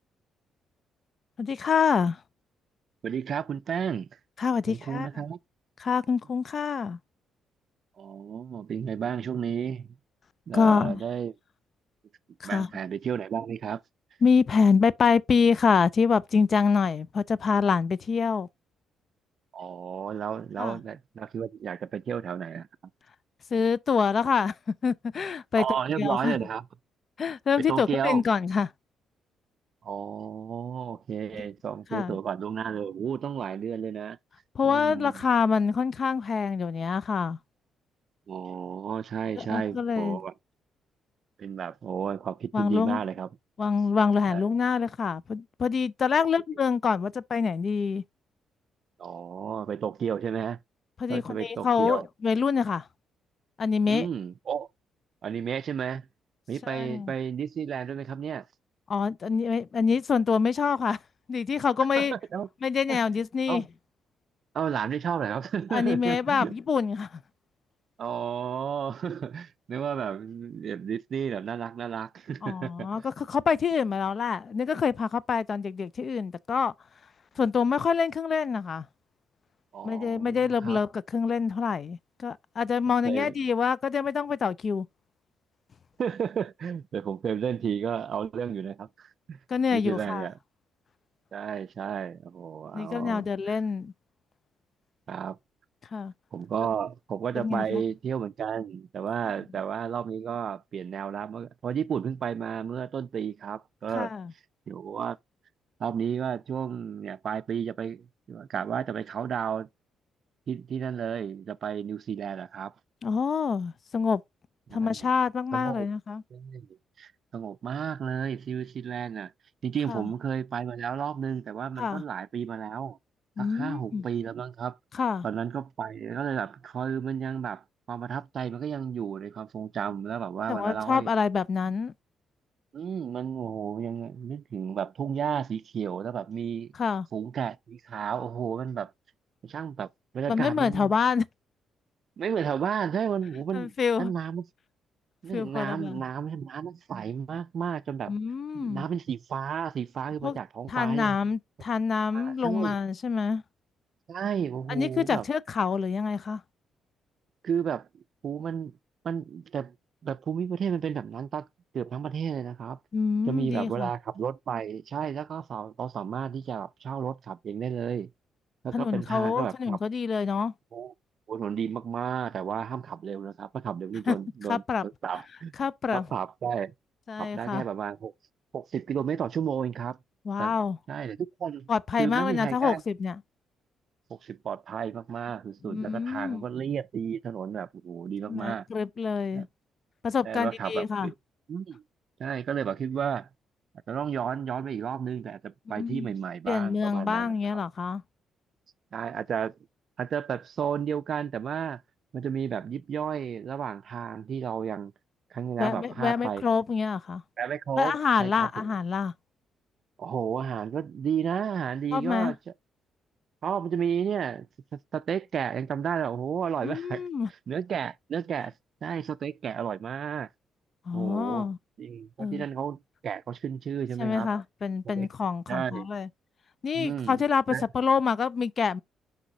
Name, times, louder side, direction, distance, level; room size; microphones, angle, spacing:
voice 1, 1.4-2.2 4.4-5.2 5.8-7.0 10.5-11.0 12.4-12.7 14.2-18.5 20.6-20.8 23.5-24.5 24.8-25.6 26.0-26.4 27.2-28.7 31.9-32.2 34.6-37.4 39.4-40.2 42.5-43.0 43.6-48.0 51.0-52.9 53.6-54.1 56.6-57.1 58.9-61.0 61.3-62.1 62.6-63.6 65.7-67.2 72.4-76.7 77.4-78.9 79.8-84.9 89.5-90.3 92.7-93.9 95.9-96.1 97.4-97.8 103.9-104.3 113.0-114.2 114.7-116.2 119.9-120.1 121.8-122.0 123.4-124.0 124.9-125.3 130.5-131.9 136.8-137.1 140.3-141.3 143.5-144.1 145.3-146.0 148.1-148.9 150.2-150.4 150.7-153.4 154.7-156.4 162.9-163.9 168.7-170.5 174.1-174.2 174.5-174.8 175.6-176.1 177.1-177.6 180.3-180.8 181.7-183.2 185.6-186.4 188.3-189.5 190.0-191.1 195.8-196.1 196.5-198.0 205.6-207.2 207.8-209.1 211.9-212.3 216.6-217.3 220.9-221.6 222.2-222.5 224.0-226.1 226.6-228.8, left 5 dB, 45° left, 0.4 m, -26 dB
voice 2, 3.0-4.1 4.7-5.4 8.0-9.9 10.5-11.3 12.4-13.8 19.5-22.7 25.6-26.6 27.6-28.2 29.8-34.2 34.6-35.2 38.3-40.3 41.4-43.3 44.3-44.4 46.2-46.3 49.0-50.6 51.1-52.1 53.9-54.7 55.2-56.1 56.5-58.4 62.0-62.5 62.9-63.0 63.5-63.7 64.5-66.5 68.0-73.1 79.7-80.8 83.0-83.3 86.0-89.4 89.7-90.3 91.3-93.6 95.1-95.4 96.3-104.1 104.7-105.2 105.8-109.7 110.5-112.7 114.7-115.0 115.5-115.9 116.3-116.7 117.0-119.3 119.6-123.0 123.4-124.8 125.2-131.1 132.7-136.7 137.1-138.9 139.4-139.9 140.1-140.9 142.2-143.7 144.0-144.5 145.2-148.1 148.5-151.2 152.1-152.8 154.1-155.2 157.4-158.8 159.0-159.7 160.0-161.5 161.7-162.8 163.3-168.1 168.6-169.8 170.7-170.9 171.3-175.5 175.9-176.7 177.2-178.1 178.5-180.0 180.4-180.6 180.9-181.7 182.0-182.8 184.1-188.7 189.3-189.5 190.2-191.1 191.5-191.8 192.2-193.3 193.9-197.3 198.9-199.6 200.0-201.8 202.1-204.9 205.3-206.4 207.4-208.7 210.0-212.4 213.4-214.5 214.9-217.0 217.5-218.5 218.8-220.3 220.9-221.5 221.8-224.3 224.8-225.1 225.5-225.9 226.7-227.2 227.5-227.7, right 8 dB, 55° right, 0.4 m, -32 dB
6.3 x 5.4 x 2.8 m
cardioid pair, 90°, 0 cm